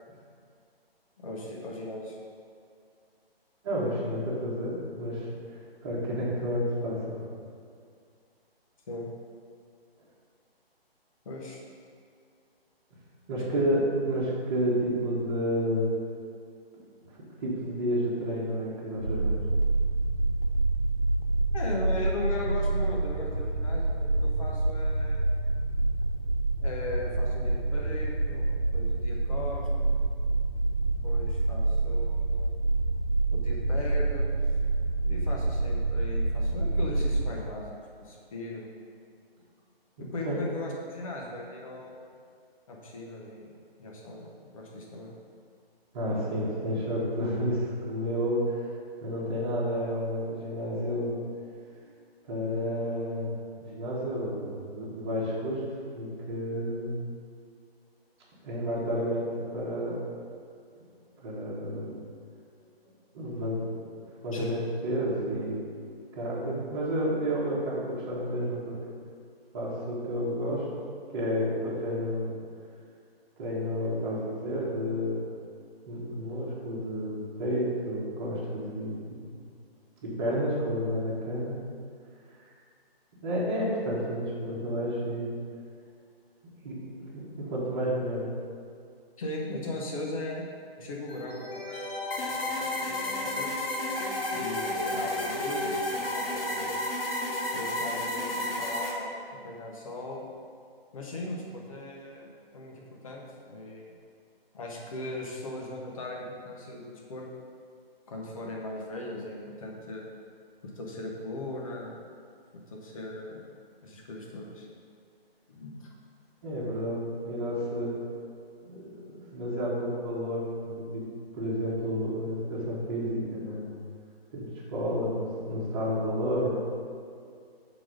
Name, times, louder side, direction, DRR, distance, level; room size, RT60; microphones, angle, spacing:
voice 1, 1.2-2.2 8.9-9.1 11.2-11.6 13.5-13.6 21.5-25.2 26.6-30.0 31.0-32.5 33.3-34.4 35.1-37.7 38.0-38.7 40.1-42.1 42.7-43.5 43.8-45.1 59.9-60.0 64.3-64.5 89.2-90.4 90.8-93.5 94.3-96.8 97.5-100.3 100.9-103.9 104.5-107.2 108.1-110.0 110.6-111.9 112.5-113.4 113.8-114.7 115.5-115.9, left 2 dB, 35° left, -2 dB, 1.2 m, -38 dB
voice 2, 3.6-7.2 13.3-15.9 17.4-19.4 40.0-40.4 45.9-48.6 49.0-51.1 52.3-53.3 53.6-55.6 56.0-57.0 58.4-59.9 61.2-62.0 63.1-65.6 66.1-68.8 69.5-70.7 71.1-72.4 73.4-75.2 75.9-79.0 80.0-81.6 83.2-85.3 86.6-88.2 116.4-117.9 118.6-121.0 121.3-123.7 124.3-126.5, equal, 25° right, -7 dB, 1.5 m, -30 dB
sound 1, 19.0-37.3, right 2 dB, 65° right, 1.2 m, -27 dB
sound 2, 91.1-96.6 96.8-96.9, left 3 dB, 10° left, 0.6 m, -40 dB
sound 3, 92.1-98.9, left 1 dB, 65° left, 1.3 m, -31 dB
7.4 x 4.1 x 5.1 m, 2.2 s
figure-of-eight pair, 145°, 30 cm